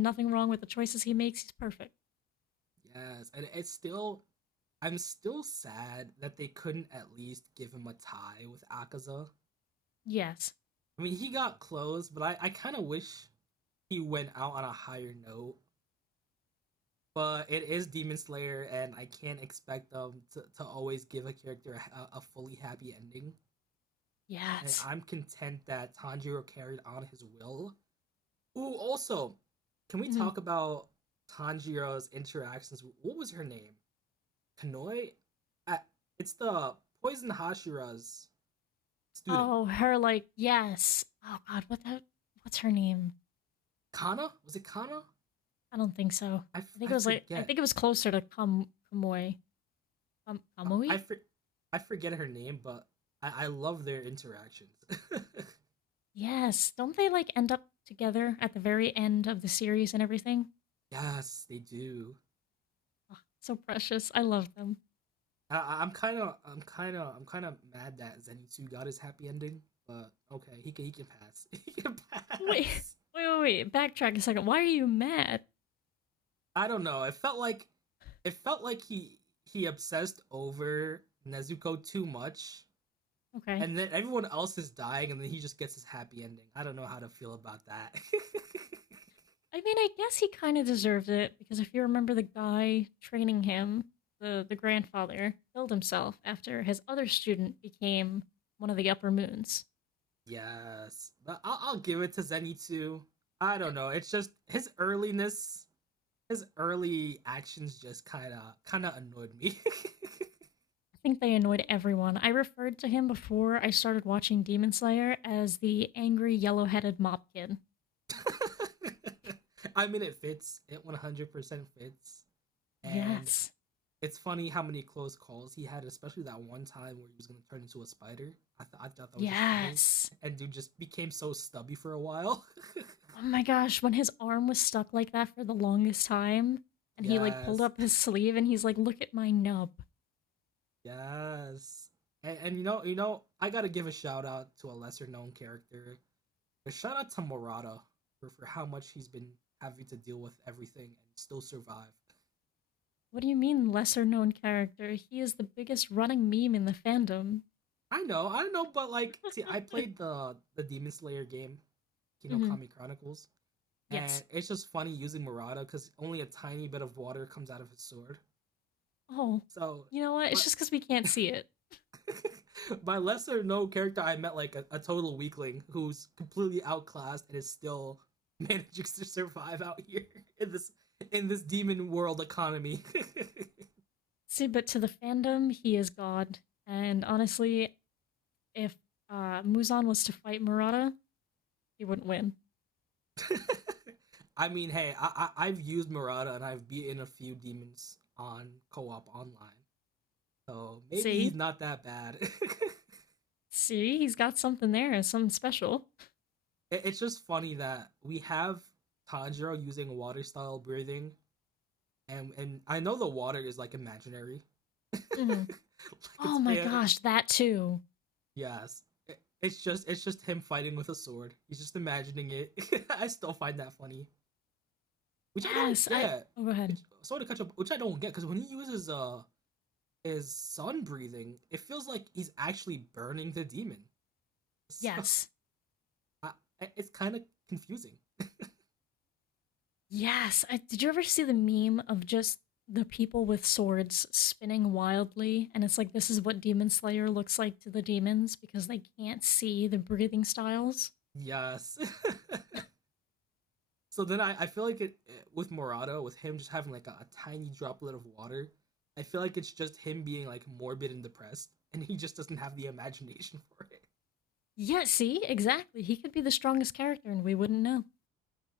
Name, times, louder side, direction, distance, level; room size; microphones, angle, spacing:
voice 1, 0.0-1.9 10.1-10.5 24.3-24.9 30.1-30.3 39.3-42.0 42.5-43.1 45.7-46.4 46.8-48.7 48.9-49.3 50.3-50.9 56.2-57.6 58.0-60.5 63.1-64.8 72.4-72.8 73.1-75.4 83.5-83.6 89.5-93.8 94.2-97.5 97.8-98.2 98.6-99.6 111.0-117.6 122.8-123.5 129.2-130.1 133.2-136.6 137.0-139.7 153.1-157.4 159.5-159.6 162.3-162.6 163.9-164.2 169.1-169.4 169.9-171.4 184.3-186.4 186.7-187.7 188.5-188.7 189.1-190.9 191.8-192.3 201.0-201.3 203.5-205.8 215.2-215.5 216.2-217.8 225.4-226.1 226.4-226.8 234.8-235.2 239.9-242.3 242.7-250.9 264.6-267.8, left 12 dB, 50° left, 0.4 m, -30 dB
voice 2, 2.9-4.2 4.8-9.3 11.0-13.3 13.9-15.6 17.2-23.4 24.6-27.7 28.6-29.3 29.9-30.8 31.3-33.7 34.6-35.1 35.7-35.8 36.2-36.8 37.0-38.3 39.3-39.5 43.9-45.1 46.5-47.5 50.9-51.2 51.7-52.8 53.2-55.6 60.9-62.2 65.5-69.6 69.9-72.6 76.5-77.6 78.2-79.2 79.5-81.0 81.3-82.6 83.6-89.1 100.3-103.0 103.4-105.6 106.3-110.3 118.1-122.2 122.8-123.3 124.0-128.4 128.7-129.8 130.2-133.2 137.0-138.0 140.8-141.8 142.2-146.0 146.7-147.8 148.2-149.3 149.6-151.9 157.9-161.6 162.2-163.3 163.9-168.2 169.6-169.8 170.3-170.4 171.0-171.2 171.9-178.0 178.4-180.7 181.0-183.7 193.2-199.5 200.5-203.0 206.7-208.6 209.1-211.1 212.1-214.4 214.9-216.8 218.4-218.8 219.1-219.2 219.4-224.1 225.3-226.2 226.7-229.2 230.0-233.8 234.7-235.1 236.2-238.5 251.1-252.7 253.9-258.5 259.0-261.5 261.7-263.8, right 4 dB, 20° right, 0.5 m, -38 dB
5.8 x 5.6 x 5.2 m
cardioid pair, 100°, 20 cm